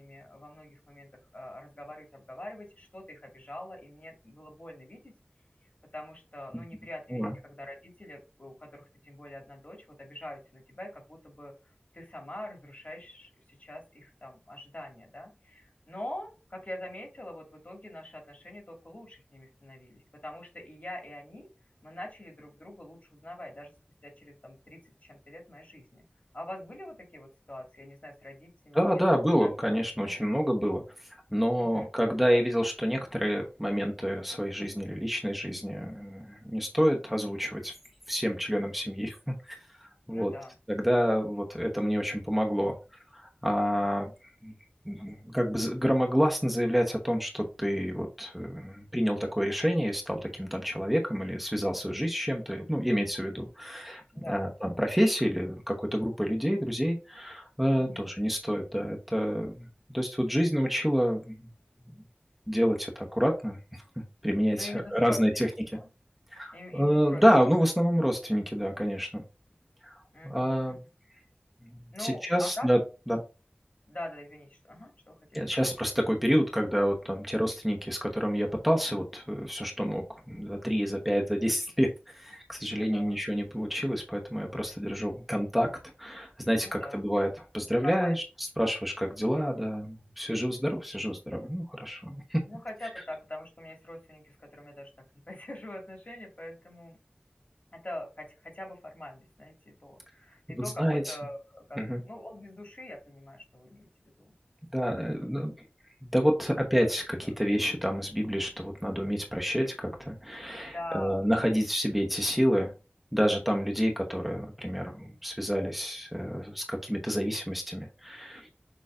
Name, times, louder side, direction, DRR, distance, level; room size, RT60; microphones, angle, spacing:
voice 1, 0.0-5.1 5.9-21.5 21.8-23.7 24.0-26.0 26.3-29.0 29.4-29.5 30.0-30.4 31.5-31.9 40.1-40.5 43.6-43.9 54.1-54.4 57.7-58.0 64.5-65.5 65.7-65.9 66.5-67.2 70.1-70.8 71.9-72.7 73.9-75.6 82.7-83.2 86.6-87.0 87.8-88.2 89.0-89.4 92.4-94.9 95.3-97.0 97.7-99.5 99.8-104.3 105.0-105.1 107.2-107.3 110.7-111.3 112.2-112.3, left 1 dB, 45° left, 1 dB, 2.0 m, -44 dB
voice 2, 28.7-37.7 38.1-39.6 40.1-40.3 40.7-42.7 43.1-44.1 44.4-44.5 44.8-59.7 59.9-61.5 62.5-63.6 64.2-65.8 66.3-69.2 69.8-70.8 71.6-72.8 73.1-73.2 75.3-85.7 86.0-92.4 100.8-101.2 101.8-102.0 104.7-105.5 106.1-112.7 113.1-118.5, equal, 5° right, 1 dB, 0.9 m, -28 dB
6.4 x 3.2 x 2.5 m, 0.31 s
wide cardioid pair, 50°, 4 cm